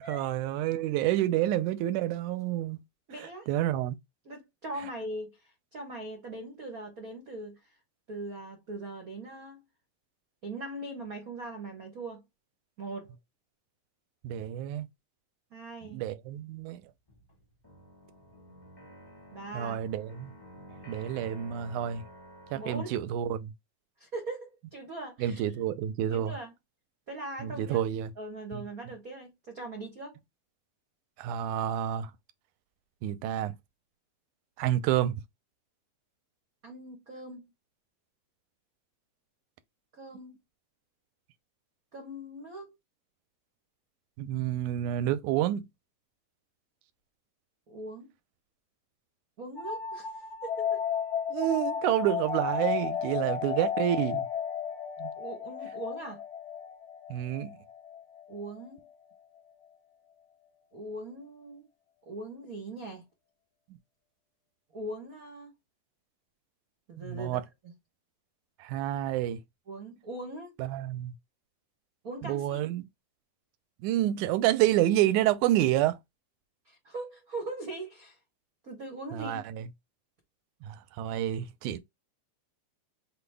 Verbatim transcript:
Trời ơi, đẻ chữ đẻ làm có chữ nào đâu. Đĩa. Chết rồi. Tao cho mày, cho mày tao đếm từ giờ, tao đếm từ từ à, từ giờ đến ờ, đến năm đi, mà mày không ra là mày mày thua. Một, Đẻ. hai, Đẻ. ba, Rồi để để làm ờ, thôi. Chắc em bốn. chịu thua. Chịu thua à? Em chịu thua, em chịu Chịu thua thua. à? Thế là Em tao chịu tiếp. thua chưa? Rồi rồi, rồi mày bắt đầu tiếp đây, tao cho mày đi trước. Ờ, gì ta? Ăn cơm. Ăn cơm. Cơm. Cơm nước. Ừm, nước uống. Uống. Uống nước. Không được lặp lại, chị làm từ gác đi. Uống, uống à? Ừm, Uống. Uống. Uống gì nhỉ? Uống uh... Rồi, rồi, một, rồi. hai, Uống. Uống. ba, Uống canxi. bốn. Ừm, uống canxi là cái gì, nó đâu có nghĩa. Uống gì? Từ từ, uống gì? Rồi thôi chị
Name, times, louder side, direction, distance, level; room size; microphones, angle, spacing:
voice 1, 0.1-2.8 3.5-4.0 14.2-14.9 15.8-16.8 19.5-20.3 20.9-22.0 22.5-23.5 25.2-26.3 27.4-28.1 28.5-28.6 31.2-32.1 33.0-33.5 34.6-35.2 44.2-45.7 51.3-54.3 55.0-55.1 57.1-57.6 67.0-67.4 68.6-69.4 70.6-71.1 72.2-72.8 73.8-76.0 79.1-79.7 80.6-81.8, right 12 dB, 85° right, 2.1 m, -29 dB
voice 2, 3.1-3.5 4.2-7.6 8.1-9.6 10.4-12.2 12.8-13.1 15.5-16.1 19.3-19.8 22.5-22.9 24.0-25.4 26.1-26.5 27.1-27.8 28.2-30.2 36.6-37.5 39.9-40.3 41.9-42.7 47.7-48.1 49.4-50.1 50.4-50.8 55.2-56.2 58.3-58.8 60.7-61.7 62.1-63.0 64.7-65.5 66.9-67.7 69.7-70.5 72.0-72.7 76.6-78.2 78.6-79.4, right 2 dB, 70° right, 0.8 m, -40 dB
sound 1, 16.6-16.7 17.1-22.9, equal, 20° left, 0.6 m, -51 dB
sound 2, 49.6-58.9, left 7 dB, 75° left, 2.8 m, -34 dB
6.0 x 2.3 x 3.3 m
omnidirectional pair, 3.5 m